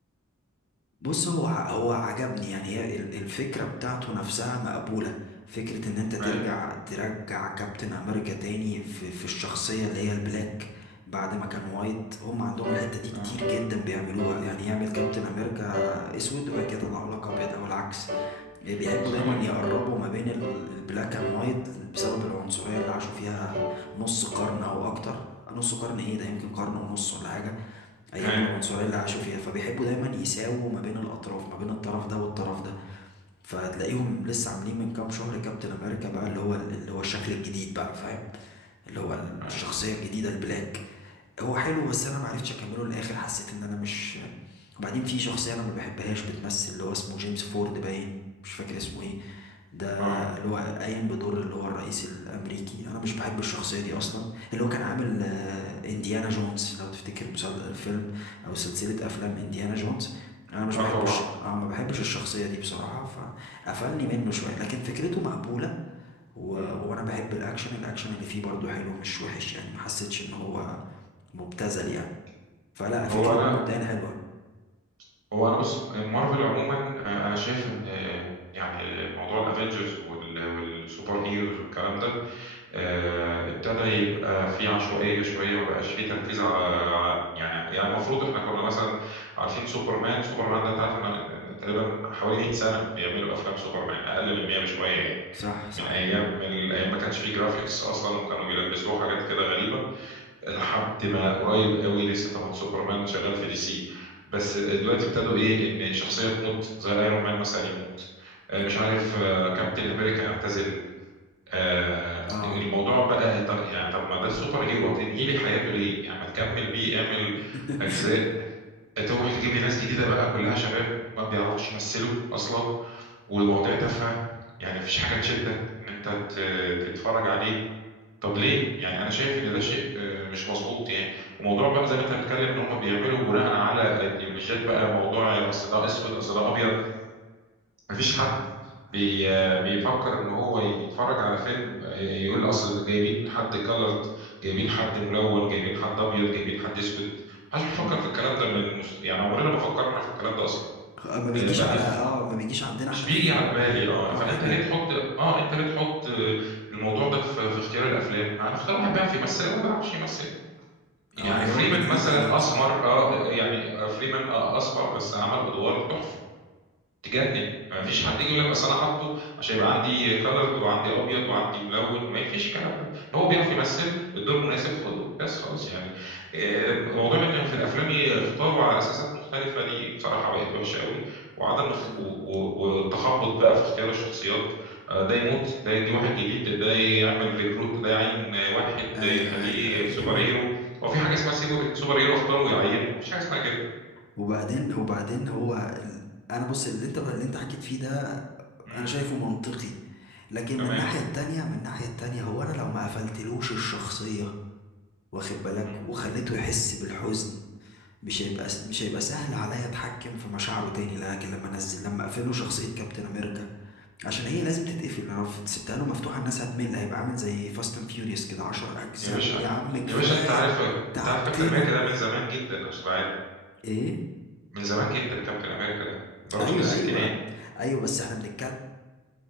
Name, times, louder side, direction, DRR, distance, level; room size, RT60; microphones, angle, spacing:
voice 1, 1.0-10.5 10.7-33.1 33.4-48.1 48.4-65.7 66.0-71.0 71.3-72.1 72.8-74.1 95.3-96.0 108.7-109.0 112.3-112.6 117.5-118.1 125.2-125.3 129.4-129.6 138.2-138.4 147.7-148.0 151.0-153.4 154.1-154.6 161.1-162.7 167.8-168.2 181.8-182.1 188.9-190.3 191.1-191.3 194.2-196.0 196.3-198.2 198.7-204.3 205.1-220.5 220.9-221.7 223.6-224.0 226.4-227.1 227.4-228.5, left 2 dB, 50° left, 3 dB, 0.5 m, -31 dB
sound 1, 12.6-12.9 13.4-13.6 14.2-14.4 14.9-15.2 15.7-16.0 16.5-16.8 17.3-17.5 18.1-18.3 18.9-19.1 19.6-19.9 20.4-20.6 21.2-21.4 22.0-22.2 22.7-23.0 23.5-23.8 24.3-24.5, equal, 40° right, 0.7 m, -30 dB
voice 2, 60.7-61.1 66.5-66.7 73.1-73.5 75.3-95.4 95.8-110.8 111.5-118.2 119.0-120.9 121.2-124.2 124.6-125.5 125.8-127.5 128.2-136.8 137.9-138.3 138.9-150.6 151.3-151.8 152.9-160.3 161.2-166.1 167.0-190.4 190.8-193.6 198.7-198.9 200.6-200.8 219.0-219.4 219.9-220.7 221.0-223.1 224.5-225.9 226.3-227.1, right 1 dB, 70° right, -2 dB, 1.3 m, -26 dB
5.2 x 3.3 x 2.8 m, 1.2 s
head